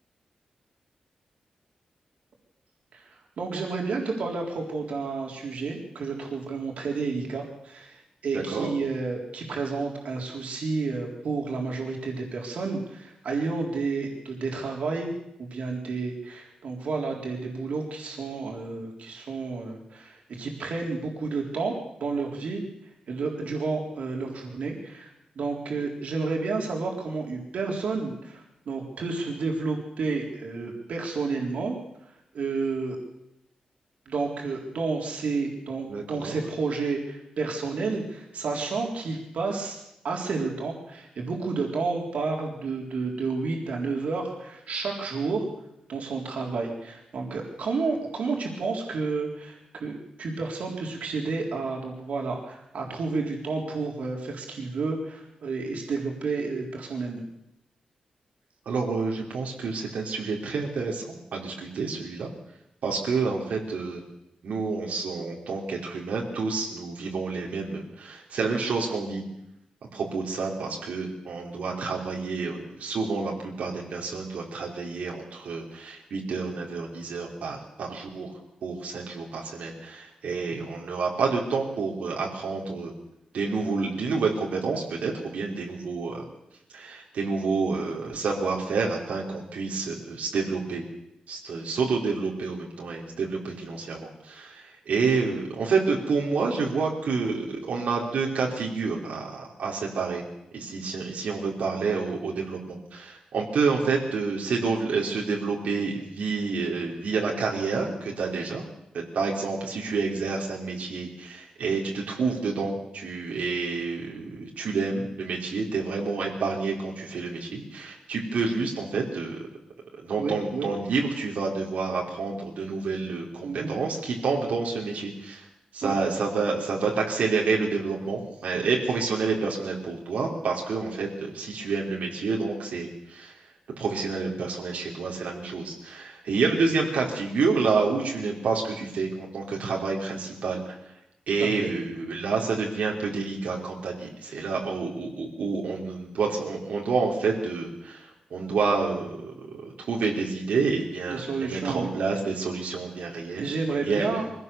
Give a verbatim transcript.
Donc j'aimerais bien te parler à propos d'un sujet que je trouve vraiment très délicat et qui, D'accord? euh, qui présente un souci euh, pour la majorité des personnes ayant des, de- des travails ou bien des, donc voilà, des, des boulots qui sont, euh, qui sont euh, et qui prennent beaucoup de temps dans leur vie et de- durant euh, leur journée. Donc euh, j'aimerais bien savoir comment une personne donc, peut se développer euh, personnellement. euh, donc, euh, dans ses, dans, dans ses D'accord. projets personnels, sachant qu'il passe assez de temps, et beaucoup de temps, on parle de, de, de huit à neuf heures chaque jour dans son travail. Donc, euh, comment, comment tu penses que, que, qu'une personne peut succéder à, donc, voilà, à trouver du temps pour euh, faire ce qu'il veut euh, et se développer euh, personnellement? Alors, euh, je pense que c'est un sujet très intéressant à discuter, celui-là, parce que, en fait, euh, nous, en, s- en tant qu'êtres humains, tous, nous vivons les mêmes. C'est la même chose qu'on dit à propos de ça, parce que on doit travailler, euh, souvent, la plupart des personnes doivent travailler entre huit heures, neuf heures, dix heures par, par jour pour cinq jours par semaine. Et on n'aura pas de temps pour euh, apprendre des nouveaux, des nouvelles compétences, peut-être, ou bien des nouveaux, euh, des nouveaux euh, savoir-faire afin qu'on puisse euh, se développer, se- s'auto-développer en même temps et se développer financièrement. Et euh, en fait, pour moi, je vois que on a deux cas de figure à, à séparer. Ici, si, si on veut parler au, au développement, on peut en fait euh, s'édo- euh, se développer via, euh, via la carrière que tu as déjà. En fait, par exemple, si tu exerces un métier et tu te trouves dedans, tu et euh, tu l'aimes, le métier, tu es vraiment épargné quand tu fais le métier, tu peux juste en fait euh, dans Oui, ton oui. temps libre, tu vas devoir apprendre de nouvelles euh, Mhm. compétences qui tombent dans ce métier. Oui, Ça, ça va, ça va t'accélérer le développement, euh, et professionnel et personnel pour toi, parce que, en fait, euh, si tu aimes le métier, donc c'est le professionnel et le personnel chez toi, c'est la même chose. Et il y a le deuxième cas de figure, là où tu n'aimes pas ce que tu fais en tant que travail principal. tout à Et fait. euh, là, ça devient un peu délicat, comme tu as dit. C'est là où, où- où on doit, on, on doit en fait euh, on doit euh, trouver des idées et Des bien les mettre solutions, en oui. place, des solutions bien réelles. J'aimerais Et, euh, bien.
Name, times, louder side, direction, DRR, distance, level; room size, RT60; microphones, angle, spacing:
voice 1, 2.9-15.1 15.4-21.7 22.0-22.6 23.1-31.8 32.3-33.0 34.1-39.8 40.0-45.4 45.9-57.2 120.1-120.7 123.4-123.7 125.8-126.0 141.4-141.7 151.1-151.9 153.4-154.3, right 4 dB, 75° right, 0 dB, 3.7 m, -31 dB
voice 2, 8.3-8.7 35.9-36.4 58.7-62.3 62.8-64.0 64.4-69.2 69.9-78.3 78.6-83.0 83.3-86.2 86.7-90.8 91.3-100.2 100.5-108.7 108.9-119.5 120.0-125.5 125.7-133.3 133.8-140.8 141.3-153.5 153.8-154.2, right 4 dB, 90° right, -1 dB, 3.7 m, -29 dB
23.5 x 17.0 x 7.0 m, 0.85 s
wide cardioid pair, 140°, 2 cm